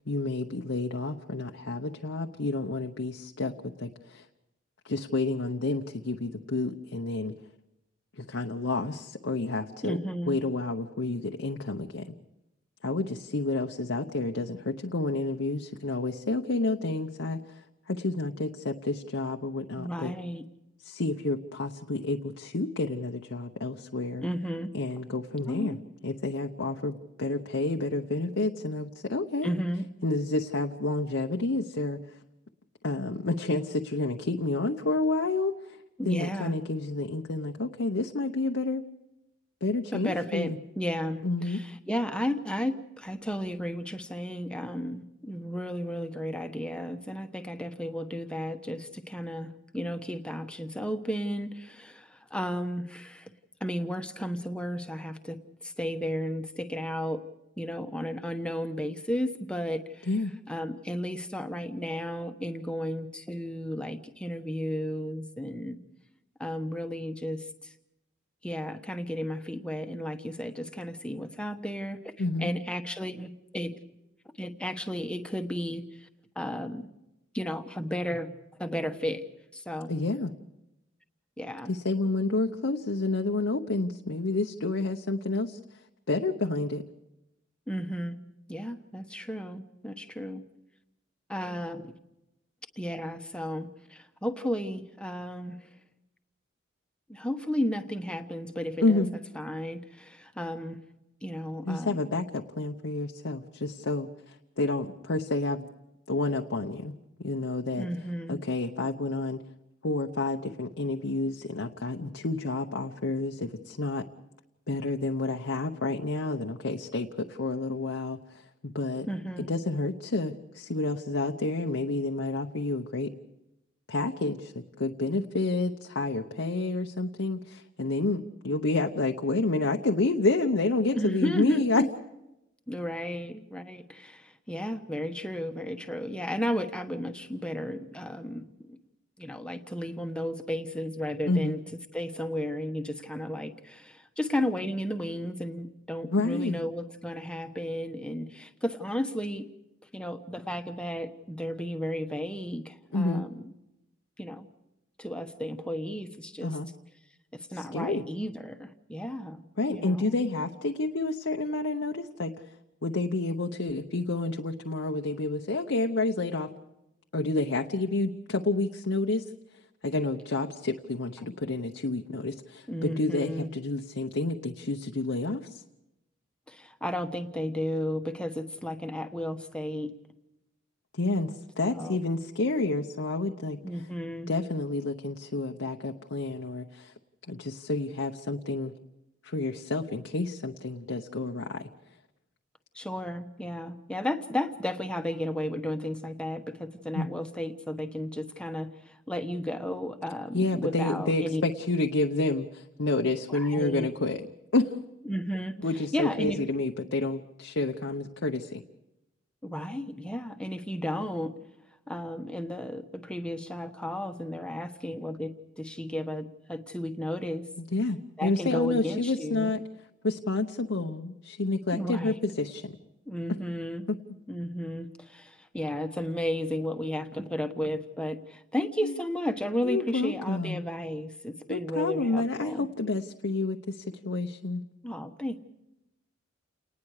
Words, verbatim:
you may be laid off or not have a job. You don't want to be stuck with like just waiting on them to give you the boot and then you're kind of lost or you have to mm-hmm. wait a while before you get income again. I would just see what else is out there. It doesn't hurt to go on interviews. You can always say, okay, no thanks. I, I choose not to accept this job or whatnot. Right. But see if you're possibly able to get another job elsewhere mm-hmm. and go from there. If they have offer better pay, better benefits, and I would say, okay. Mm-hmm. And does this have longevity? Is there um, a chance that you're going to keep me on for a while? Then yeah. it kind of gives you the inkling like, okay, this might be a better better chance. A better fit. Yeah. Mm-hmm. Yeah, I, I I totally agree with what you're saying. Um, really, really great ideas. And I think I definitely will do that just to kind of, you know, keep the options open. Um, I mean, worst comes to worst, I have to stay there and stick it out, you know, on an unknown basis. But yeah. um, at least start right now in going to like interviews and um, really just, yeah, kind of getting my feet wet. And like you said, just kind of see what's out there. Mm-hmm. And actually, it it actually it could be, um, you know, a better a better fit. So yeah. Yeah. They say when one door closes, another one opens. Maybe this door has something else better behind it. Mm-hmm. Yeah, that's true. That's true. Um, yeah, so hopefully, um, hopefully nothing happens, but if it does, Mhm. that's fine. Um, you know, Just have a um, backup plan for yourself, just so they don't per se have the one up on you. You know that, mhm, okay, if I went on four or five different interviews and I've gotten two job offers, if it's not better than what I have right now, then okay, stay put for a little while. But it mhm, doesn't hurt to see what else is out there. And maybe they might offer you a great package, like good benefits, higher pay or something. And then you'll be hap- like, wait a minute, I could leave them. They don't get to leave me. I, right, right. Yeah, very true, very true. Yeah, and I would, I would much better, um, you know, like to leave on those bases rather than Mhm. to stay somewhere and you just kind of like, just kind of waiting in the wings and don't really Right. know what's going to happen. And because honestly, you know, the fact that they're being very vague, hmm um, you know, to us, the employees, it's Uh-huh. just, it's not right Scary. either. Yeah, Right. you And do know. they have to give you a certain amount of notice? Like, would they be able to, if you go into work tomorrow, would they be able to say, okay, everybody's laid off? Or do they have to give you a couple weeks' notice? Like, I know jobs typically want you to put in a two week notice, but do they have hmm to do the same thing if they choose to do layoffs? I don't think they do because it's like an at-will state. Yeah, and s- that's So, even scarier. So I would like hmm definitely look into a backup plan or just so you have something for yourself in case something does go awry. Sure. Yeah. Yeah. That's that's definitely how they get away with doing things like that because it's an Mm. at-will state, so they can just kind of let you go um, Yeah, but they without they any expect you to give them notice when you're gonna right. quit, hmm which is so Yeah. And if crazy to me, but they don't share the common courtesy. right, yeah. And if you don't, um, and the the previous job calls and they're asking, well, did did she give a, a two week notice? Yeah. They're That gonna can say, oh go no, she against was you. not responsible. She neglected her Right. position. Mm-hmm. Mm-hmm. Yeah, it's amazing what we have to put up with. But thank you so much. I really You're appreciate all of the welcome. advice. It's No been really, really problem. And I helpful. hope the best for you with this situation. Oh, thank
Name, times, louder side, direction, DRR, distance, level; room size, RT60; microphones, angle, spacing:
voice 1, 0.1-4.3 4.8-7.3 8.2-10.0 10.3-12.1 12.8-17.6 17.9-20.1 20.8-24.2 24.7-25.8 26.0-29.5 30.0-32.0 32.8-35.8 36.0-38.8 39.6-40.6 41.2-41.6 60.1-60.3 72.2-72.5 79.9-80.3 81.7-85.6 86.1-86.8 98.8-99.1 101.6-105.7 106.1-106.9 107.2-107.9 108.3-109.4 109.8-114.1 114.7-119.1 119.5-123.1 123.9-124.5 124.8-131.8 141.3-141.6 146.0-146.6 152.9-153.2 156.4-156.7 157.5-158.0 159.6-162.5 162.8-166.5 167.1-169.2 169.8-175.6 180.9-183.6 184.3-186.9 187.3-188.7 189.2-191.7 196.9-197.1 200.3-204.2 204.5-204.7 205.6-208.6 217.6-219.6 220.0-222.8 223.9-224.0 228.8-229.0 229.6-230.6 231.5-234.6, left 2 dB, 70° left, 2 dB, 0.9 m, -29 dB
voice 2, 9.8-10.4 19.8-20.4 24.2-24.7 25.5-25.8 29.4-29.8 36.0-36.5 39.9-53.3 53.6-57.2 57.6-60.1 60.5-65.8 66.4-67.7 68.4-72.1 72.4-73.7 74.4-76.1 76.3-76.9 77.3-78.3 78.6-79.2 79.5-79.9 81.4-81.7 87.7-88.2 88.5-90.4 91.3-92.0 92.8-95.6 97.1-99.0 99.3-100.8 101.2-102.0 107.7-108.4 119.1-119.5 130.9-131.9 132.7-138.8 139.2-141.6 141.9-149.5 149.9-153.5 154.2-154.5 155.0-156.5 157.3-160.1 172.7-173.5 176.5-179.9 181.7-182.0 183.6-184.3 192.7-201.4 203.3-203.9 205.1-205.6 205.9-206.4 209.4-211.3 211.9-217.5 218.2-219.5 221.7-222.1 223.1-223.8 224.3-232.7 234.8-235.4, equal, 5° left, 7 dB, 1.2 m, -33 dB
29.5 x 19.5 x 4.9 m, 0.89 s
head